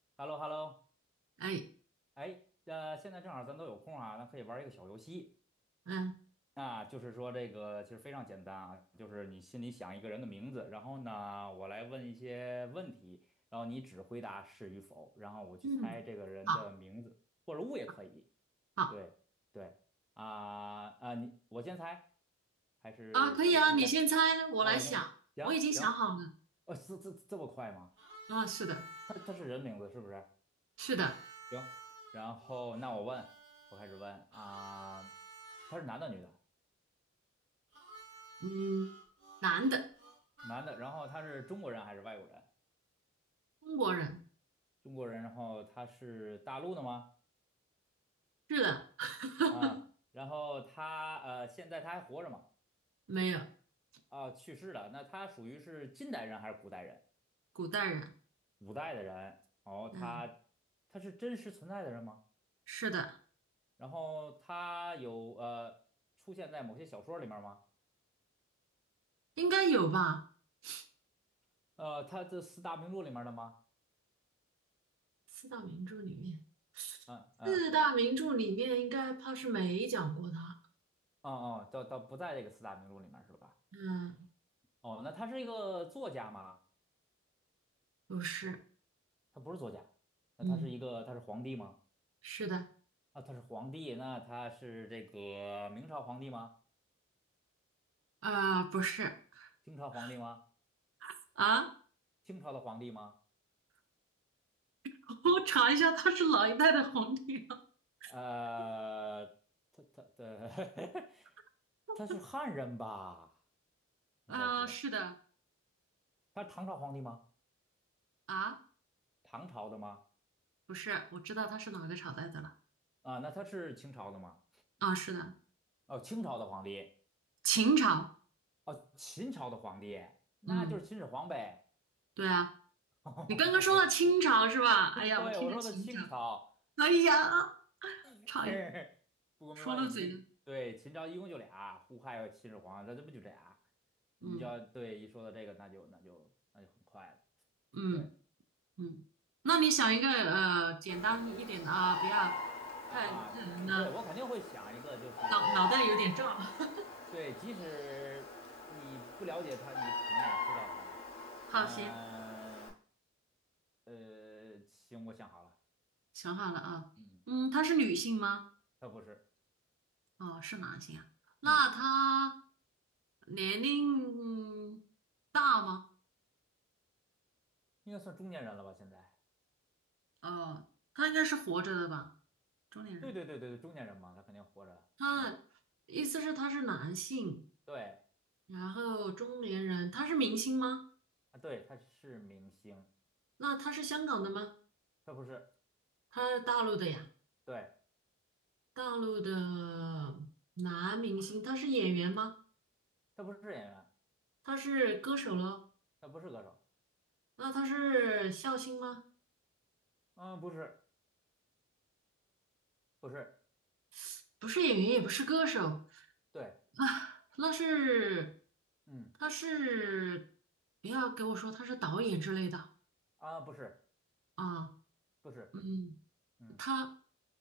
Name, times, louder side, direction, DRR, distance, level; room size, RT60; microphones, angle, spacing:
voice 1, 0.2-0.8 2.2-2.4 2.7-5.3 6.6-13.2 13.5-17.1 17.5-18.2 18.9-19.1 19.5-19.7 20.2-22.0 22.8-23.9 24.6-25.0 25.4-25.9 26.7-27.9 29.1-30.3 31.5-31.7 32.1-33.3 33.7-35.1 35.7-36.3 40.4-42.4 44.8-47.1 49.5-49.8 50.1-52.4 54.1-57.0 58.6-59.4 59.7-60.4 60.9-62.2 63.8-65.7 66.3-67.6 71.8-73.6 77.1-77.6 81.2-83.5 84.8-86.6 89.3-89.9 90.4-91.7 93.1-96.5 99.7-100.4 102.3-103.1 108.1-109.3 109.7-111.3 112.0-113.3 114.3-114.7 116.4-117.2 119.2-120.0 123.0-124.4 125.9-126.9 128.7-130.1 130.4-131.6 133.0-133.4 133.7-133.8 135.0-136.4 138.0-138.9 139.4-140.2 140.5-143.6 144.2-146.3 146.5-147.2 147.9-148.1 152.9-153.4 153.6-156.0 157.1-158.3 158.7-161.0 161.5-162.7 163.9-165.5 167.0-167.2 168.8-169.2 171.4-171.6 177.9-179.1 183.0-184.8 185.2-185.3 187.7-188.0 191.3-192.9 195.1-195.4 197.5-197.7 203.2-203.9 206.0-206.5 210.2-210.8 213.0-213.3 216.3-216.5 218.9-219.1 223.2-223.7 225.2-225.5 226.4-226.6, equal, ahead, 5 dB, 0.3 m, -45 dB
voice 2, 15.6-15.9 16.5-16.6 18.8-18.9 23.1-25.1 25.4-26.3 28.3-28.9 30.8-31.2 38.4-38.9 39.4-39.9 43.6-44.2 48.5-49.7 53.1-53.5 57.6-58.1 59.9-60.2 62.7-63.1 69.4-70.2 70.6-70.8 75.5-76.4 76.8-77.0 77.4-80.5 83.7-84.2 88.1-88.6 90.4-90.7 92.2-92.6 98.2-99.5 100.0-100.1 101.0-101.7 104.8-107.6 108.0-108.1 111.9-112.0 114.3-115.1 118.3-118.5 120.7-122.5 124.8-125.3 127.4-128.1 130.5-130.8 132.2-132.5 133.3-136.1 136.8-137.5 137.8-138.5 139.6-140.2 144.2-144.5 147.7-148.1 148.8-149.0 149.4-152.3 152.9-153.9 155.3-156.9 161.5-161.9 166.2-166.8 167.3-168.4 170.2-171.0 171.4-172.3 173.3-174.8 175.3-175.8 180.2-180.6 181.0-182.1 182.7-183.1 185.0-185.4 185.9-187.4 188.5-190.8 193.4-194.5 196.1-197.1 198.8-200.3 200.6-202.3 204.5-205.6 207.4-209.0 214.0-215.8 216.8-218.3 219.2-220.2 220.8-222.7 224.4-224.7 225.5-225.9 226.6-226.9, right 5 dB, 75° right, 10 dB, 0.5 m, -33 dB
Harmonica, 28.0-29.4 30.8-35.8 37.7-41.7, right 2 dB, 55° right, 1.2 m, -53 dB
Bird vocalization bird call bird song, 150.9-162.7, left 3 dB, 30° left, 0.8 m, -40 dB
4.4 x 2.8 x 3.8 m, 0.42 s
head